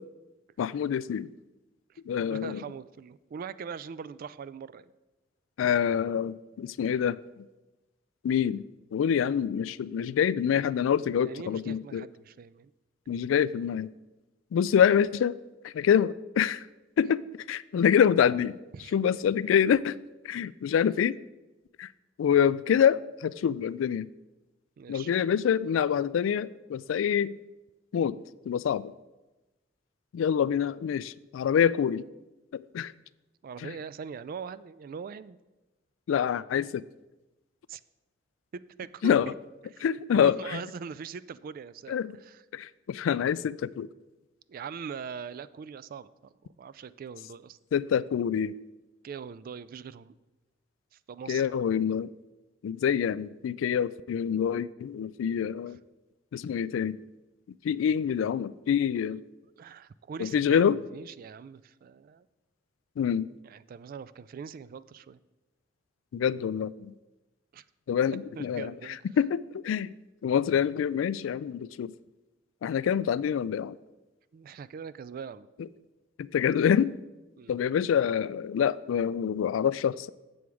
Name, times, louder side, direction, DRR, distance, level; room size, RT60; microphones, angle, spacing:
voice 1, 0.6-1.3 2.1-2.6 5.6-7.2 8.2-8.6 8.9-12.0 13.1-13.9 14.5-15.3 15.6-16.6 17.0-17.2 17.5-18.6 18.9-20.0 20.2-21.2 21.8-21.9 22.2-24.1 24.9-27.4 27.9-28.2 28.5-28.9 30.1-32.0 32.5-32.9 33.6-33.7 36.1-36.8 39.0-39.3 39.8-40.6 41.9-42.2 42.5-43.9 47.7-48.6 51.3-52.1 52.6-55.8 56.3-57.0 57.6-59.2 60.2-60.8 63.0-63.3 66.1-66.9 67.9-68.7 69.2-69.9 70.2-71.9 72.6-73.8 76.2-76.9 77.5-80.1, left 8 dB, 90° left, 19 dB, 0.3 m, -26 dB
voice 2, 1.9-4.9 11.2-12.7 18.7-18.9 24.8-25.1 33.4-35.4 37.7-37.8 38.5-39.3 39.7-39.9 40.2-42.4 44.5-46.3 46.6-47.6 49.0-50.1 50.9-52.0 59.6-62.2 63.4-65.2 67.5-67.6 68.4-69.0 74.3-75.5 77.4-77.6, right 6 dB, 50° right, 16 dB, 0.3 m, -42 dB
7.8 x 7.0 x 4.8 m, 1.1 s
head